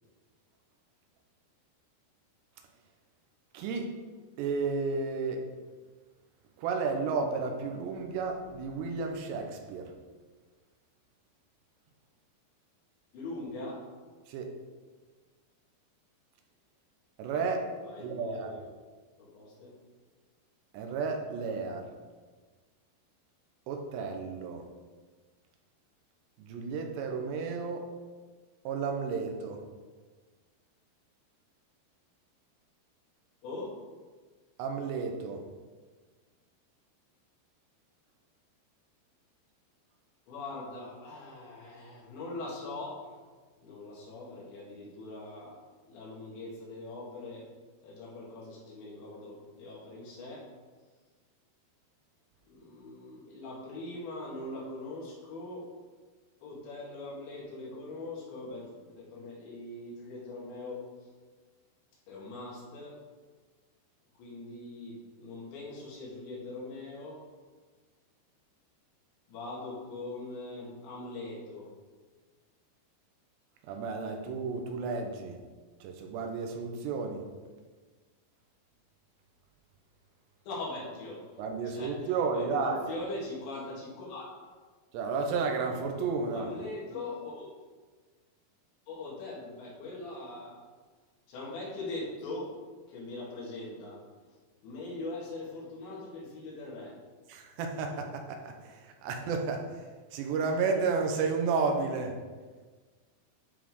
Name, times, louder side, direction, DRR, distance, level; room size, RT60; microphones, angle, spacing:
voice 1, 3.5-3.9 4.4-5.5 6.6-9.9 14.3-14.5 17.2-17.6 18.0-18.5 20.7-21.9 23.7-24.6 26.4-27.8 28.7-29.6 34.6-35.4 73.7-75.4 75.8-77.2 81.4-82.9 84.9-86.5 97.3-99.6 100.1-102.1, right 4 dB, 80° right, 3 dB, 3.0 m, -32 dB
voice 2, 13.1-13.8 17.8-18.7 19.2-19.7 33.4-33.7 40.3-43.2 43.6-45.6 45.8-47.5 47.8-50.4 52.5-55.7 56.4-60.8 62.1-63.0 64.2-67.2 69.3-71.7 80.5-81.2 81.6-84.3 86.3-87.5 88.9-90.6 91.3-92.5 92.9-94.0 94.6-96.9, left 2 dB, 80° left, -5 dB, 4.4 m, -41 dB
11.5 x 4.3 x 4.7 m, 1.4 s
omnidirectional pair, 5.0 m